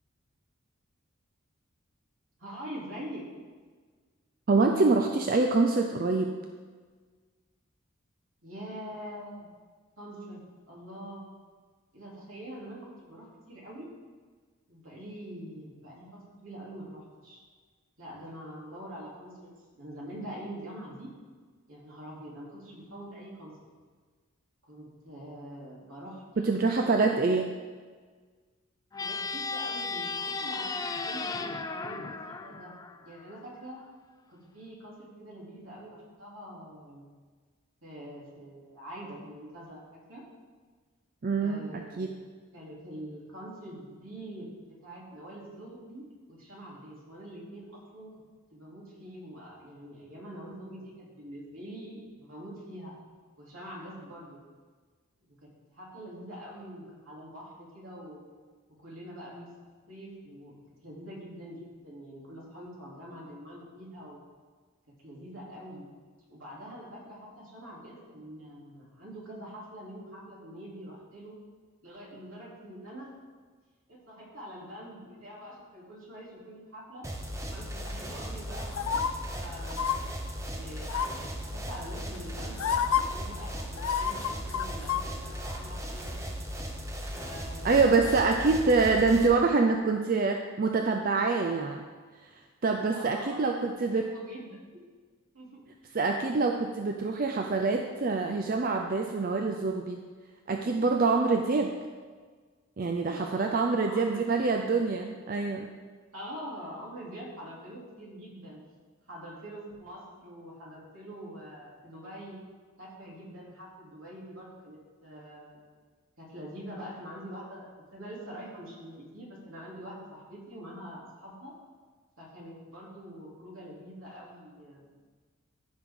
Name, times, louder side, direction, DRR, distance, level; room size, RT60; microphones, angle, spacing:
voice 1, 2.4-3.2 8.4-9.5 10.0-10.4 10.7-11.2 11.9-13.9 14.7-16.1 16.4-17.4 18.0-21.1 21.7-23.7 24.6-27.6 28.9-32.7 33.0-33.8 34.3-37.0 37.8-39.8 40.1-40.2 41.4-42.1 42.5-44.5 44.8-47.7 47.9-48.1 48.5-52.9 53.4-54.4 55.4-58.2 58.8-59.5 59.9-60.5 60.8-64.2 65.0-65.9 66.3-71.3 71.8-73.1 73.9-77.0 77.5-79.1 79.3-79.9 80.5-86.3 87.1-87.9 88.1-88.7 92.9-94.5 95.3-95.6 103.0-104.7 106.1-108.6 109.1-112.4 112.8-115.6 116.2-117.6 117.9-121.5 122.2-124.9, equal, 75° right, -5 dB, 3.2 m, -44 dB
voice 2, 4.5-6.3 26.4-27.5 41.2-42.1 87.6-91.8 92.6-94.1 95.9-100.0 100.5-101.7 102.8-105.7, right 3 dB, 40° right, 3 dB, 0.5 m, -25 dB
sound 1, 28.9-33.4, left 4 dB, 15° left, 0.3 m, -35 dB
sound 2, 77.0-89.3, equal, 15° right, 0.8 m, -37 dB
sound 3, 78.7-79.1 79.7-80.0 80.9-81.3 82.1-82.2 82.6-83.0 83.8-85.0 85.4-85.5, left 8 dB, 85° left, 0.5 m, -28 dB
14.5 x 5.5 x 3.8 m, 1.5 s
head